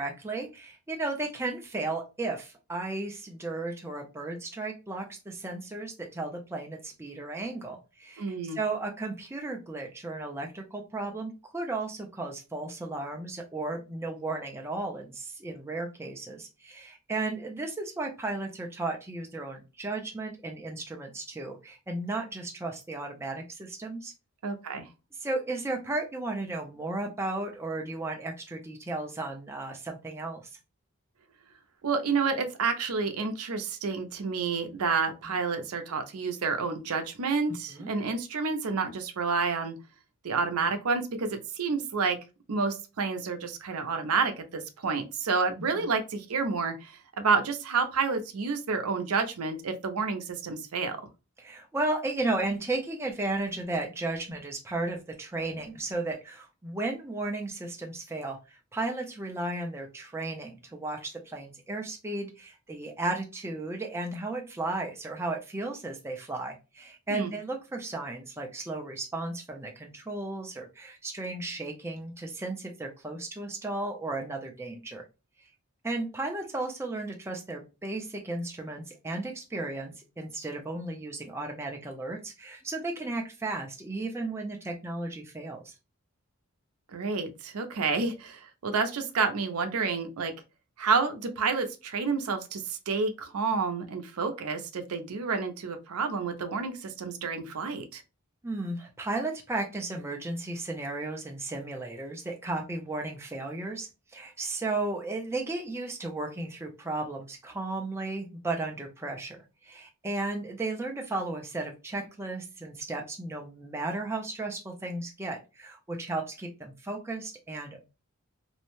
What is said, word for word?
correctly, you know, they can fail if ice, dirt, or a bird strike blocks the sensors that tell the plane its speed or angle. Mm, So, a computer glitch or an electrical problem could also cause false alarms or no warning at all in, s- in rare cases. And this is why pilots are taught to use their own judgment and instruments too, and not just trust the automatic systems. okay. So, is there a part you want to know more about, or do you want extra details on uh, something else? Well, you know what? It's actually interesting to me that pilots are taught to use their own judgment Mhm. and instruments and not just rely on the automatic ones because it seems like most planes are just kind of automatic at this point. So I'd really Mhm. like to hear more about just how pilots use their own judgment if the warning systems fail. Well, eh, you know, and taking advantage of that judgment is part of the training so that when warning systems fail, pilots rely on their training to watch the plane's airspeed, the attitude, and how it flies or how it feels as they fly. And they Hmm. look for signs like slow response from the controls or strange shaking to sense if they're close to a stall or another danger. And pilots also learn to trust their basic instruments and experience instead of only using automatic alerts so they can act fast even when the technology fails. Great. Okay. Well, that's just got me wondering like how do pilots train themselves to stay calm and focused if they do run into a problem with the warning systems during flight? Hmm. Pilots practice emergency scenarios in simulators that copy warning failures. So eh, they get used to working through problems calmly but under pressure. And they learn to follow a set of checklists and steps no matter how stressful things get, which helps keep them focused and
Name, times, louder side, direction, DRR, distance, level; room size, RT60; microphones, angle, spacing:
voice 1, 0.0-24.1 25.2-30.4 37.7-37.9 45.7-45.8 51.4-75.0 75.8-85.7 98.4-109.4 109.6-117.8, right 2 dB, 10° right, 1 dB, 0.4 m, -34 dB
voice 2, 8.2-8.6 24.4-24.9 31.8-39.7 40.2-42.2 42.5-51.0 67.1-67.3 86.9-90.3 90.8-98.0, right 4 dB, 80° right, 7 dB, 0.5 m, -29 dB
2.6 x 2.1 x 3.0 m, 0.28 s
head